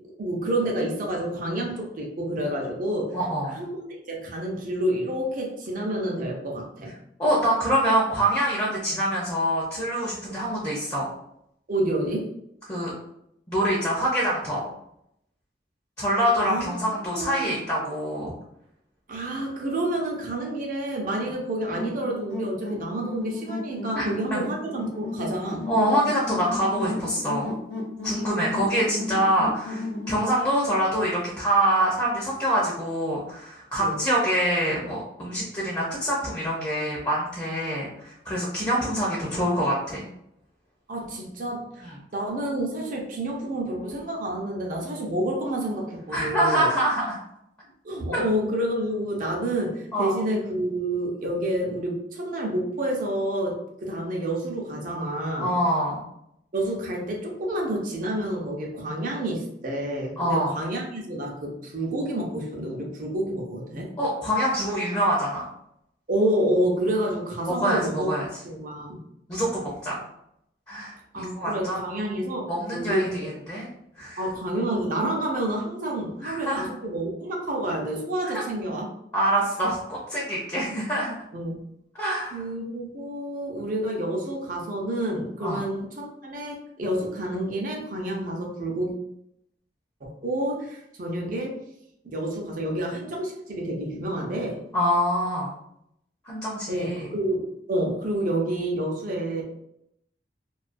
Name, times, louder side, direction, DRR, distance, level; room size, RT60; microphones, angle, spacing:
voice 1, 0.2-3.2 3.5-6.9 10.3-10.4 11.7-12.3 16.4-16.8 17.2-17.6 19.1-25.6 33.8-34.0 40.9-46.7 47.8-55.5 56.5-63.9 66.1-68.1 68.4-69.0 71.1-73.3 74.2-78.9 81.3-81.5 82.3-88.9 90.0-91.5 92.0-94.6 96.7-99.4, right 1 dB, 50° right, -1 dB, 0.5 m, -29 dB
voice 2, 3.1-3.6 7.2-11.1 12.7-12.9 13.5-14.7 16.0-18.3 23.9-24.4 25.7-27.6 28.0-40.1 41.8-42.0 46.1-47.2 48.1-48.2 49.9-50.2 55.4-56.0 60.2-60.6 64.0-65.5 67.5-68.3 69.3-70.0 70.7-71.8 72.5-73.7 74.0-74.2 76.2-76.7 78.2-78.4 79.1-81.1 82.0-82.4 85.4-85.6 94.7-95.5 96.2-97.1, equal, 20° left, -6 dB, 0.5 m, -25 dB
sound 1, 21.7-30.4, left 2 dB, 85° left, 0.7 m, -34 dB
2.3 x 2.2 x 2.5 m, 0.77 s
head